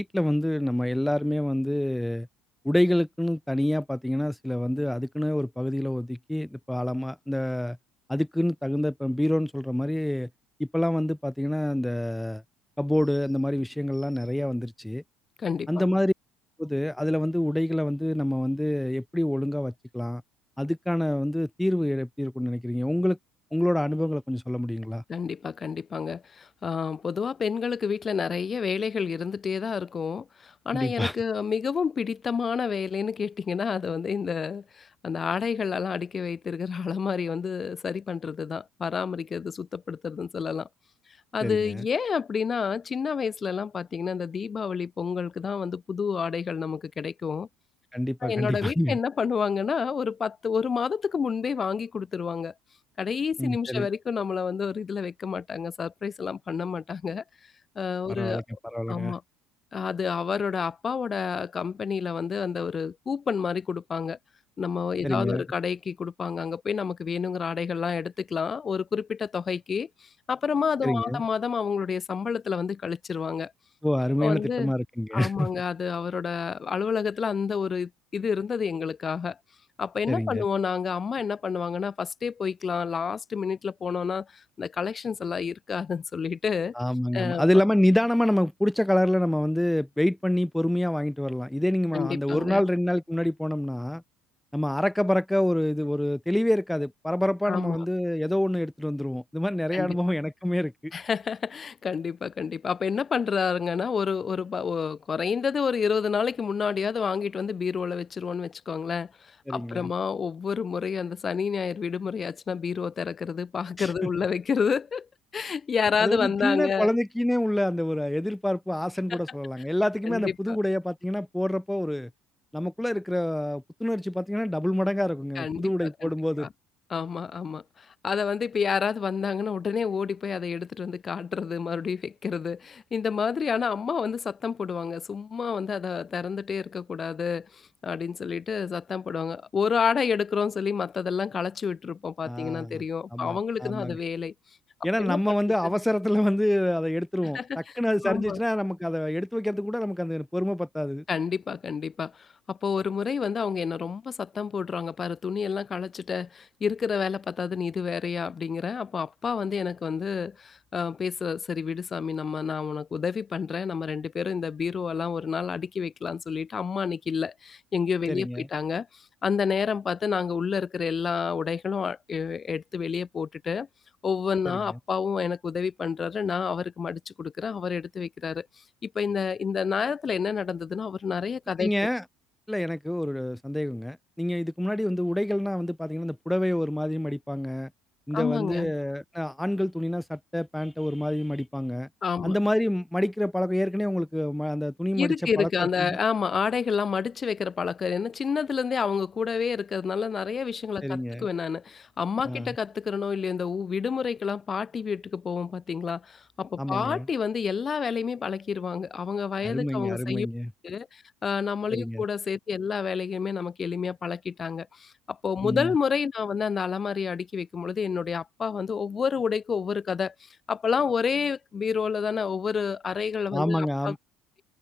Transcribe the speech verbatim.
வீட்ல வந்து நம்ம எல்லாருமே வந்து உடைகளுக்குன்னு தனியா பார்த்தீங்கன்னா, சில வந்து அதுக்குன்னு ஒரு பகுதியில ஒதுக்கி, இப்ப அலமா இந்த அதுக்குன்னு தகுந்த இப்ப பீரோன்னு சொல்ற மாரி, இப்பலாம் வந்து பார்த்தீங்கன்னா, இந்த கப்போர்டு அந்த மாரி விஷயங்கள்லாம் நெறையா வந்துருச்சு. கண்டிப்பா. அந்த மாதிரி போது, அதில வந்து உடைகள வந்து நம்ம வந்து எப்படி ஒழுங்கா வச்சுக்கலாம்? அதுக்கான வந்து தீர்வு எப்படி இருக்கும்னு நெனைக்கிறீங்க? உங்களுக்கு உங்களோட அனுபவங்கள கொஞ்சம் சொல்ல முடியுங்களா? கண்டிப்பா, கண்டிப்பாங்க. ஆ பொதுவா பெண்களுக்கு வீட்ல நெறைய வேலைகள் இருந்துட்டே தான் இருக்கும். ஆனா, கண்டிப்பா. எனக்கு மிகவும் பிடித்தமான வேலைன்னு கேட்டீங்கன்னா, அது வந்து இந்த அந்த ஆடைகளெல்லாம் அடுக்கி வைத்திருக்கிற அலமாரி வந்து சரி பண்றது தான். பராமரிக்கிறது, சுத்தப்படுத்துறதுன்னு சொல்லலாம். அது சரிங்க. ஏன் அப்டின்னா, சின்ன வயசுலலாம் பார்த்தீங்கன்னா, இந்த தீபாவளி, பொங்கலுக்கு தான் வந்து புது ஆடைகள் நமக்கு கிடைக்கும். கண்டிப்பா, என்னோட வீட்ல கண்டிப்பாங்க. என்ன பண்ணுவாங்கன்னா, ஒரு பத்து ஒரு மாதத்துக்கு முன்பே வாங்கி குடுத்துருவாங்க. கடைசி ம். நிமிஷம் சரி. வரைக்கும் நம்மள வந்து ஒரு இதுல வைக்க மாட்டாங்க. சர்ப்ரைஸ்லாம் பண்ண மாட்டாங்க. அ ஒரு பரவால்லங்க, பரவால்லங்க. ஆமா. அது அவரோட அப்பாவோட கம்பெனில வந்து அந்த ஒரு கூப்பன் மாரி குடுப்பாங்க. நம்ம ஏதாவது சரிங்க. ஒரு கடைக்கு குடுப்பாங்க. அங்க போய் நமக்கு வேணுங்கிற ஆடைகள்லாம் எடுத்துக்கலாம். ஒரு குறிப்பிட்ட தொகைக்கு. அப்புறமா அது சரிங்க. மாதம் மாதம் அவங்களுடைய சம்பளத்துல வந்து கழிச்சிருவாங்க. ஓ! அப்ப அருமையான வந்து திட்டமா இருக்குங்க. ஆமாங்க. அது அவரோட அலுவலகத்துல அந்த ஒரு இது இருந்தது எங்களுக்காக. அப்ப என்ன சரிங்க. பண்ணுவோம் நாங்க, அம்மா என்ன பண்ணுவாங்கன்னா, ஃபர்ஸ்ட்டே போய்க்கலாம். லாஸ்ட் மினிட்ல போனோம்னா, இந்த கலெக்ஷன்ஸ் எல்லாம் இருக்காதுன்னு சொல்லிட்டு, ஆமாங்க, அ ஆமா. அது இல்லாம நிதானமா நமக்கு புடிச்ச கலர்ல நம்ம வந்து வெயிட் பண்ணி பொறுமையா வாங்கிட்டு வரலாம். இதே நீங்க ம அந்த ஒரு கண்டிப்பாங்க. நாள், ரெண்டு நாளைக்கு முன்னாடி போனோம்னா, நம்ம அறக்க பறக்க ஒரு இது ஒரு தெளிவே இருக்காது. பரபரப்பா நம்ம ஆமா. வந்து ஏதோ ஒண்ணு எடுத்துட்டு வந்துருவோம். இந்த மாரி நெறைய கண்டிப்பா. அனுபவம் எனக்குமே இருக்கு. கண்டிப்பா, கண்டிப்பா. அப்ப என்ன பண்றாருங்கன்னா, ஒரு ஒரு ப ஒ குறைந்தது ஒரு இருபது நாளைக்கு முன்னாடியாவது வாங்கிட்டு வந்து பீரோல வச்சுருவோம்னு வச்சுக்கோங்களேன். சரிங்க. அப்புறமா ஒவ்வொரு முறையும் அந்த சனி, ஞாயிறு விடுமுறை ஆச்சுன்னா, பீரோ திறக்கிறது, பார்க்கறது, உள்ள வைக்கிறது. அது யாராவது வந்து சின்ன வந்தாங்க குழந்தைக்குன்னே உள்ள அந்த ஒரு எதிர்பார்ப்பு, ஆசைன்னு கூட சொல்லலாங்க. எல்லாத்துக்குமே அந்த புது கண்டிப்பா. உடைய பார்த்தீங்கன்னா, போடுறப்போ ஒரு நமக்குள்ள இருக்கிற புத்துணர்ச்சி பார்த்தீங்கன்னா, டபுள் மடங்கா இருக்குங்க. புது கண்டிப்பா, உடை போடும்போது. கண்டிப்பா. ஆமா, ஆமா. அத வந்து இப்ப யாராவது வந்தாங்கன்னா, உடனே ஓடி போய் அத எடுத்துட்டு வந்து காட்டுறது, மறுபடியும் வைக்கிறது. இந்த மாதிரி ஆனா அம்மா வந்து சத்தம் போடுவாங்க. சும்மா வந்து அத திறந்துட்டே இருக்கக்கூடாது அப்படின்னு சொல்லிட்டு சத்தம் போடுவாங்க. ஒரு ஆடை எடுக்கிறோம்னு சொல்லி மத்ததெல்லாம் கலச்சு விட்டுருப்போம் ஆ பார்த்தீங்கன்னா தெரியும். அப்ப ஆமா, அவங்களுக்கு தான் அது ஆமாங்க. வேலை. அப்ப ஏன்னா என்ன நம்ம வந்து பண்றது? அவசரத்துல வந்து அத எடுத்துருவோம். டக்குனு அது ஆமா. சரிஞ்சுச்சுன்னா, நமக்கு அத எடுத்து வைக்கிறதுக்கு கூட நமக்கு அந்த பொறும பத்தாது. கண்டிப்பா, கண்டிப்பா. அப்போ ஒரு முறை வந்து அவங்க என்ன ரொம்ப சத்தம் போடுறாங்க பாரு, துணியெல்லாம் கலச்சுட்ட, இருக்கிற வேல பத்தாதுன்னு இது வேறயா? அப்படிங்கிறேன். அப்போ அப்பா வந்து எனக்கு வந்து அ பேசுறாரு. சரி விடு சாமி நம்ம நான் உனக்கு உதவி பண்றேன். நம்ம ரெண்டு பேரும் இந்த பீரோவெல்லாம் ஒரு நாள் அடுக்கி வைக்கலான்னு சொல்லிட்டு, அம்மா அன்னைக்கு இல்ல. எங்கேயோ வெளிய சரிங்க. போயிட்டாங்க. அந்த நேரம் பார்த்து நாங்க உள்ள இருக்கிற எல்லா உடைகளும் அ எ எடுத்து வெளிய போட்டுட்டு, ஒவ்வொன்னா சரிங்க. அப்பாவும் எனக்கு உதவி பண்றாரு. நான் அவருக்கு மடிச்சு குடுக்குறேன். அவர் எடுத்து வைக்கிறாரு. இப்ப இந்த இந்த நேரத்துல என்ன நடந்ததுன்னா, அவரு நெறைய நீங்க கதைகள் இல்ல எனக்கு ஒரு சந்தேகங்க. நீங்க இதுக்கு முன்னாடி வந்து உடைகள்னா வந்து பார்த்தீங்கன்னா, இந்த புடவைய ஒரு மாதிரி மடிப்பாங்க. இந்த வந்து ஆமாங்க. அ ஆண்கள் துணினா சட்டை, பேண்ட்ட ஒரு மாதிரி மடிப்பாங்க. ஆமா. அந்த மாதிரி மடிக்கிற பழக்கம் ஏற்கனவே உங்களுக்கு ம அந்த துணி மடிச்ச இருக்கு, இருக்கு. பழக்கம் அந்த இருக்குங்களா? ஆமா. ஆடைகள்லாம் மடிச்சு வைக்கிற பழக்கம். ஏன்னா சின்னதுலேருந்தே அவங்க கூடவே இருக்கிறதுனால நெறைய விஷயங்கள சரிங்க. கத்துக்குவேன் நானு. அம்மா ஆ. கிட்ட கத்துக்கிறனோ இல்லையோ, இந்த உ விடுமுறைக்கெல்லாம் பாட்டி வீட்டுக்கு போவோம் பார்த்தீங்களா? அப்போ ஆமாங்க. பாட்டி வந்து எல்லா வேலையுமே பழக்கிருவாங்க. அவங்க வயதுக்கு அருமைங்க, அவங்க அருமைங்க. செய்யும்போது, அ நம்மளையும் சரிங்க. கூட சேர்த்து எல்லா வேலையுமே நமக்கு எளிமையா பழக்கிட்டாங்க. அப்போ முதல் ம். முறை நான் வந்து அந்த அலமாரிய அடுக்கி வைக்கும்பொழுது, என்னுடைய அப்பா வந்து ஒவ்வொரு உடைக்கும் ஒவ்வொரு கத. அப்பலாம் ஒரே பீரோல தானே ஒவ்வொரு அறைகள வந்து ஆமாங்க. அப்பா ஆம்.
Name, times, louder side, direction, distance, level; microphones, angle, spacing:
voice 1, 0.0-2.3 2.6-7.8 8.1-10.3 10.6-12.4 12.8-15.0 15.7-16.1 16.6-20.2 20.6-23.2 23.5-25.0 30.7-31.2 41.4-41.8 47.9-49.0 53.4-53.9 58.1-59.1 65.0-65.4 70.8-71.2 73.8-75.5 80.1-80.4 86.7-94.0 94.5-100.9 109.5-109.9 113.8-114.1 116.0-122.1 122.5-126.5 142.2-142.8 143.1-144.0 144.8-151.0 168.1-168.5 174.4-174.6 181.6-182.0 182.5-187.7 188.1-191.9 192.2-196.0 200.8-201.3 202.3-202.5 206.6-207.1 209.4-210.5 211.7-212.0 215.4-215.7 223.3-224.0, left 1 dB, 5° left, 1.1 m, -27 dB
voice 2, 15.4-16.0 25.1-40.7 41.3-47.5 48.2-52.5 53.0-57.2 57.8-58.4 58.9-59.2 59.7-64.2 64.6-73.5 74.2-74.7 75.1-79.4 79.8-86.7 87.1-87.4 91.9-92.6 97.5-97.8 99.7-100.0 100.9-115.1 115.3-116.9 119.1-119.2 120.1-120.6 125.4-125.7 126.0-126.1 126.4-126.5 126.9-137.5 137.8-144.3 145.0-145.2 145.6-145.7 147.3-147.6 148.0-148.4 151.1-173.7 174.0-178.5 178.8-181.7 188.1-188.7 192.0-192.4 195.0-210.3 210.6-220.1 220.5-223.9, left 6 dB, 35° left, 2.0 m, -29 dB
supercardioid pair, 90°, 0 cm